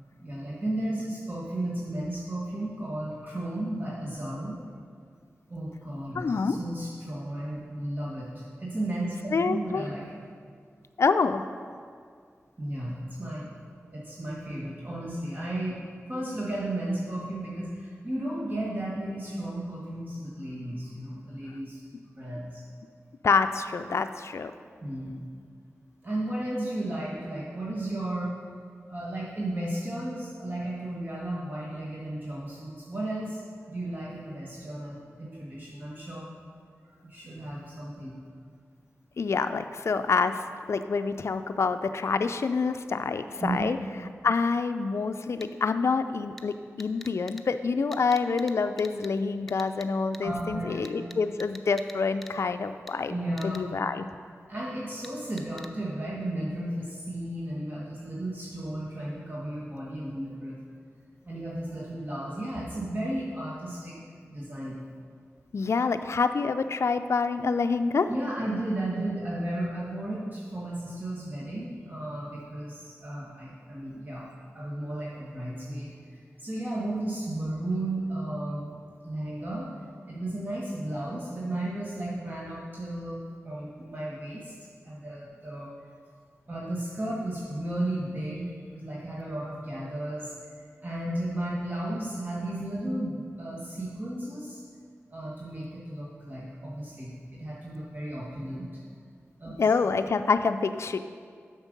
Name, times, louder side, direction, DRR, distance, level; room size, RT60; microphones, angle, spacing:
voice 1, 0.2-4.6 5.5-10.0 12.6-13.5 13.9-15.8 16.1-22.6 24.8-25.2 26.0-28.3 28.9-33.4 33.7-36.3 37.0-38.1 43.4-43.7 50.2-51.0 53.1-53.7 54.5-60.6 61.2-64.0 64.3-64.8 68.1-78.8 79.0-79.7 80.1-84.5 84.8-85.7 86.5-94.6 95.1-98.6 99.4-99.5, right 1 dB, 40° right, -6 dB, 1.4 m, -34 dB
voice 2, 6.1-6.6 9.3-9.9 11.0-11.4 23.2-24.5 39.2-40.4 40.7-43.8 44.2-53.1 53.4-54.0 65.5-68.1 99.6-101.0, left 4 dB, 60° left, 9 dB, 0.3 m, -27 dB
sound 1, 45.4-45.5 46.4-46.5 46.8-47.4 47.9-48.5 48.8-49.1 49.5-49.9 50.1-50.2 50.8-51.9 52.2-52.3 52.9-53.0 53.4-53.6 55.0-55.1 55.4-55.7, left 1 dB, 5° left, 0.6 m, -44 dB
7.2 x 6.5 x 5.2 m, 2.1 s
cardioid pair, 50°, 5 cm